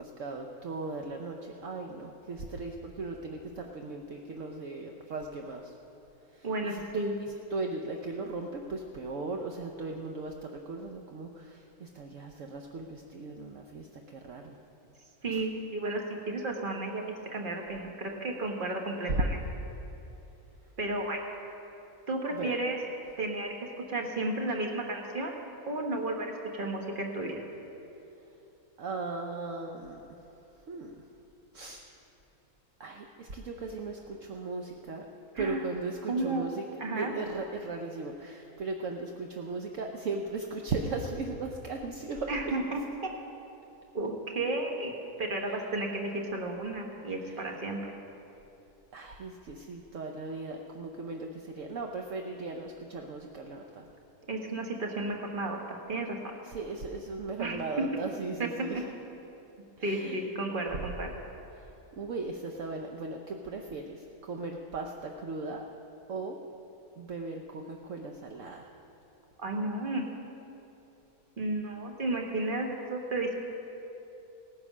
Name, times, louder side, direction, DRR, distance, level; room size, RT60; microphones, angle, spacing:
voice 1, 0.0-5.7 6.3-7.0 7.5-10.3 10.7-14.6 15.3-15.4 19.1-19.2 22.3-22.5 28.8-30.2 30.7-30.9 31.5-31.8 32.8-35.1 35.4-36.6 37.0-42.6 47.2-47.4 48.9-53.9 56.4-58.8 59.8-60.2 61.6-65.6 66.1-66.4 67.0-68.7, right 3 dB, 60° right, 2 dB, 1.1 m, -37 dB
voice 2, 6.4-7.1 15.2-19.4 20.8-21.2 22.1-22.8 23.2-23.5 23.9-25.3 25.7-27.4 35.3-35.6 36.1-36.4 36.8-37.1 42.3-42.8 43.9-44.9 45.2-47.8 54.3-56.2 57.4-57.9 58.4-58.8 59.8-61.1 69.4-70.0 71.4-73.4, right 2 dB, 35° right, 1 dB, 1.6 m, -33 dB
17.5 x 9.7 x 6.1 m, 2.9 s
omnidirectional pair, 1.6 m